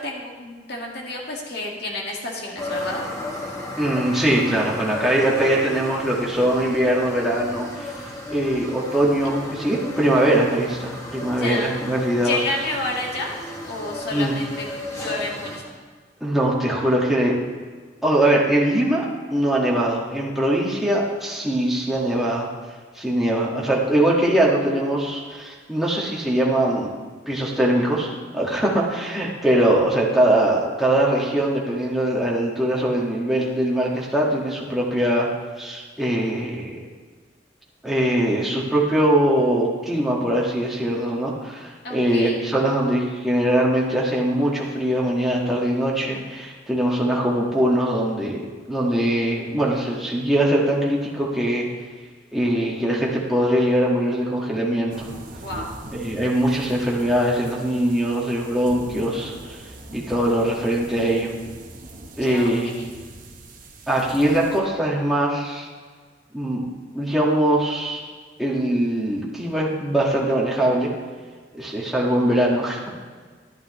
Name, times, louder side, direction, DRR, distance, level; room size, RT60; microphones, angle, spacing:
voice 1, 0.0-3.0 11.4-11.8 12.2-13.3 13.6-14.7 15.0-15.7 41.8-42.4 55.4-55.7 62.2-62.9, left 2 dB, 60° left, -1 dB, 2.0 m, -30 dB
sound 1, 2.6-15.6, left 1 dB, 20° left, 1.4 m, -34 dB
voice 2, 3.8-7.9 8.3-12.4 14.1-14.4 16.2-17.4 18.0-22.5 23.0-26.9 27.3-35.3 35.6-36.8 37.8-51.7 52.3-55.1 55.9-59.6 59.9-61.3 62.2-62.8 63.9-65.7 66.3-66.7 66.9-68.0 68.4-70.9 71.5-72.9, right 1 dB, ahead, -5 dB, 1.9 m, -22 dB
sound 2, 54.9-64.6, right 1 dB, 50° right, 1.1 m, -41 dB
11.5 x 11.0 x 3.2 m, 1.5 s
head